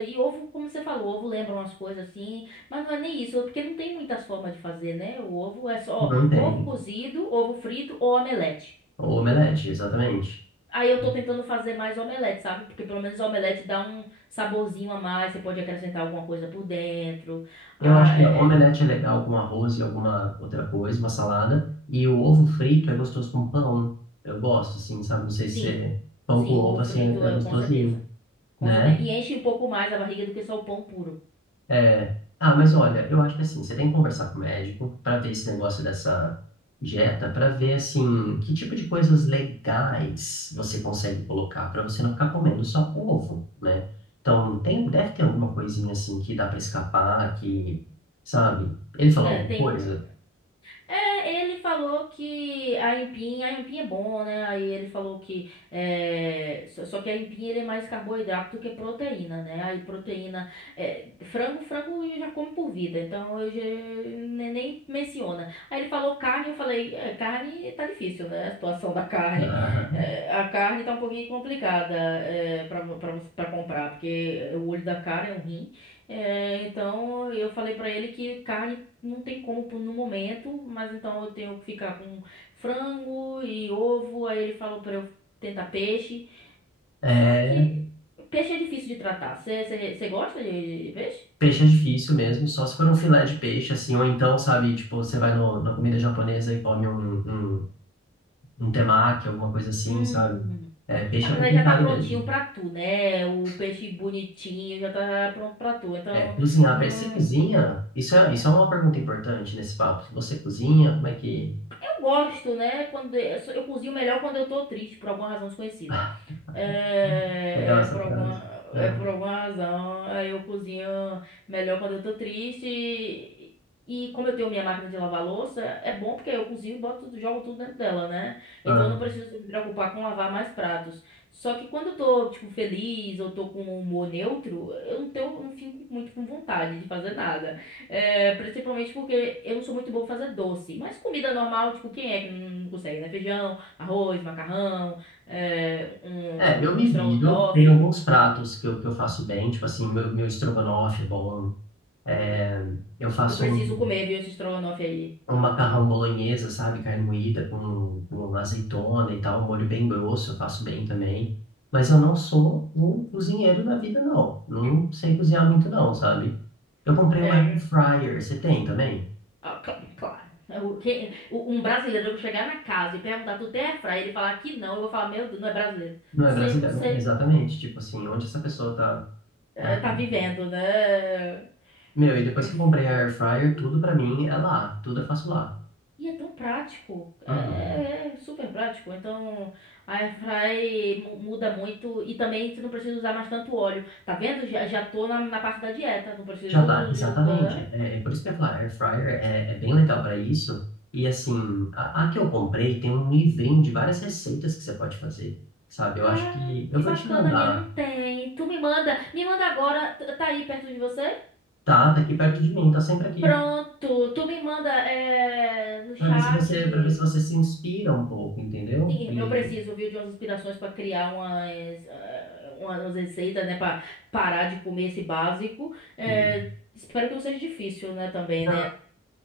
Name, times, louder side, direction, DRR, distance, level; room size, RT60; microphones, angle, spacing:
voice 1, 0.0-8.7 10.7-14.1 14.4-18.5 25.5-25.8 26.4-27.9 28.6-31.1 49.2-49.9 50.6-78.8 79.0-85.1 85.4-86.5 87.2-87.7 88.3-91.2 99.8-100.7 101.2-106.3 106.7-107.2 111.8-116.0 116.5-123.5 123.9-147.7 153.4-155.1 164.6-164.7 167.2-167.6 169.4-175.9 176.4-177.0 179.6-181.5 182.4-182.5 186.0-197.6 206.0-211.2 213.2-216.9 218.9-226.5 226.9-228.6, equal, 20° left, -3 dB, 0.5 m, -29 dB
voice 2, 6.1-6.7 9.0-10.4 17.8-23.9 24.2-26.0 26.3-28.0 28.6-29.1 31.7-32.1 32.4-36.3 36.8-43.8 44.2-47.8 48.3-50.0 69.4-70.1 87.0-87.9 91.4-97.6 98.6-100.4 100.9-102.2 106.1-111.6 115.9-116.6 117.0-117.2 117.5-118.3 118.7-119.0 128.7-129.0 146.4-151.5 152.1-153.8 155.3-161.3 161.7-166.3 166.9-169.0 176.1-179.0 179.6-180.0 181.9-185.5 187.3-187.8 196.5-200.6 200.9-205.3 205.8-207.6 211.7-213.4 216.0-219.5 226.1-226.3 228.4-228.6, equal, 70° left, -1 dB, 0.9 m, -22 dB
3.2 x 2.0 x 2.5 m, 0.41 s
head